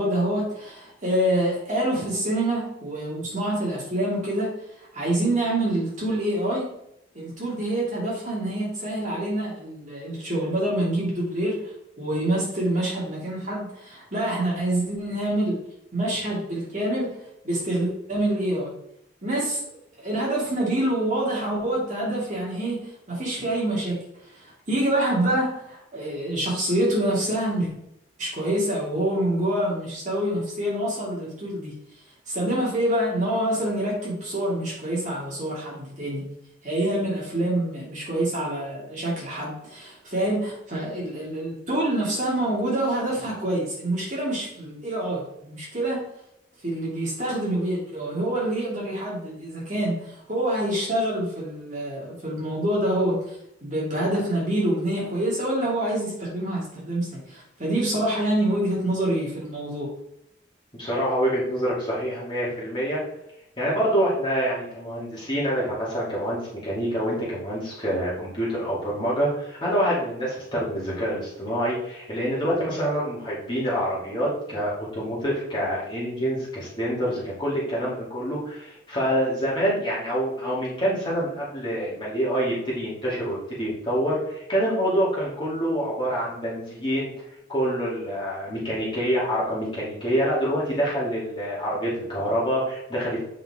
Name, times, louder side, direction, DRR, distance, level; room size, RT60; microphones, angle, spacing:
voice 1, 0.0-4.5 4.8-6.6 7.1-11.6 12.0-15.6 15.9-17.1 17.4-18.7 19.2-19.6 20.0-22.8 23.1-24.0 24.4-27.7 28.2-31.7 32.3-36.3 36.6-46.0 46.6-53.2 53.6-59.9, right 1 dB, 40° right, -5 dB, 2.7 m, -26 dB
voice 2, 60.7-63.0 63.6-87.1 87.5-93.2, equal, 25° left, -7 dB, 2.6 m, -26 dB
7.9 x 5.6 x 3.7 m, 0.78 s
head